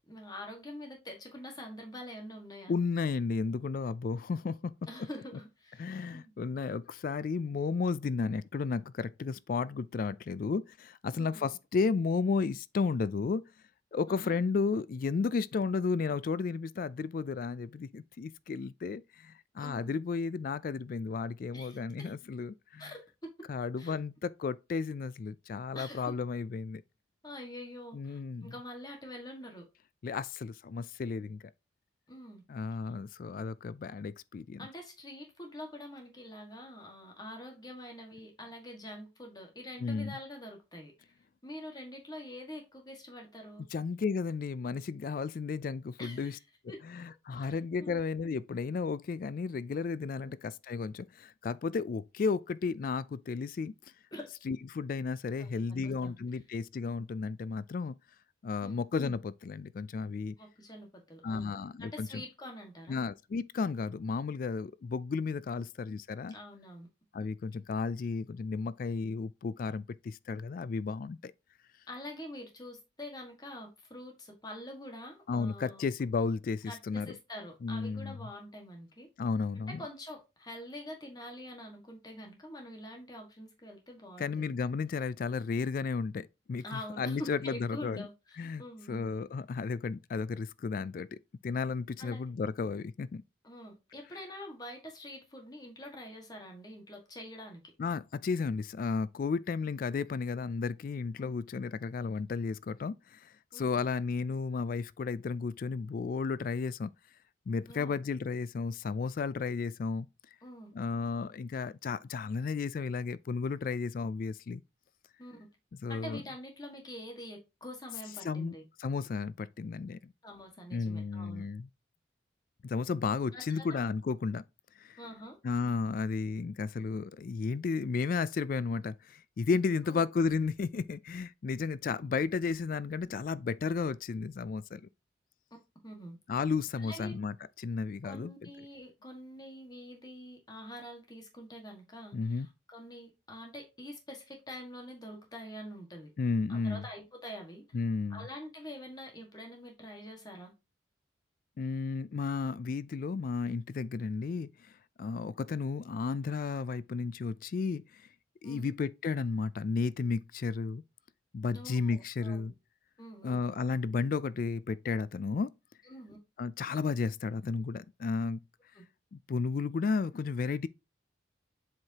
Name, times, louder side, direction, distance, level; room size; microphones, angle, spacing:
voice 1, 0.1-2.7 4.9-5.9 6.1-6.3 11.1-11.6 14.1-14.4 19.6-19.9 21.5-22.1 22.8-23.0 23.8-24.0 25.7-26.1 27.2-29.6 32.1-32.4 34.6-41.1 41.4-43.7 46.0-46.4 46.7-46.8 47.3-48.0 50.2-50.3 54.1-54.3 55.4-56.1 58.6-58.8 60.4-61.5 61.8-63.0 65.5-65.6 66.3-66.9 71.9-75.9 76.6-79.1 79.7-84.5 86.6-89.1 92.0-92.2 93.4-97.6 101.2-101.3 103.5-103.6 107.7-108.0 110.4-110.7 115.2-115.4 115.9-118.6 120.2-121.4 123.3-123.8 125.0-125.8 129.8-130.1 135.8-136.2 136.8-137.1 138.0-146.1 146.5-147.6 148.1-150.5 158.4-158.7 161.5-162.5 163.0-163.4 165.8-166.2 168.7-168.8, left 1 dB, 20° left, 1.6 m, -46 dB
voice 2, 2.7-4.7 5.8-13.4 13.9-22.9 23.5-26.8 27.9-28.5 30.0-31.4 32.5-34.6 39.8-40.2 43.7-46.4 46.9-53.7 54.5-57.9 58.4-60.3 61.2-62.2 62.9-66.3 67.1-71.3 75.3-77.1 77.6-78.2 79.2-79.8 84.2-88.1 88.4-88.6 88.9-91.2 91.4-93.2 97.8-103.2 103.5-106.9 107.5-110.1 110.7-114.6 115.8-116.2 118.2-120.0 120.7-121.7 122.6-124.4 124.8-125.0 125.4-134.9 136.3-138.3 142.1-142.5 146.2-146.8 147.7-148.2 151.6-154.5 155.0-157.8 158.4-160.8 161.3-162.5 163.2-165.5 166.4-168.4 169.1-170.7, left 4 dB, 50° left, 0.3 m, -33 dB
7.6 x 4.7 x 2.8 m
head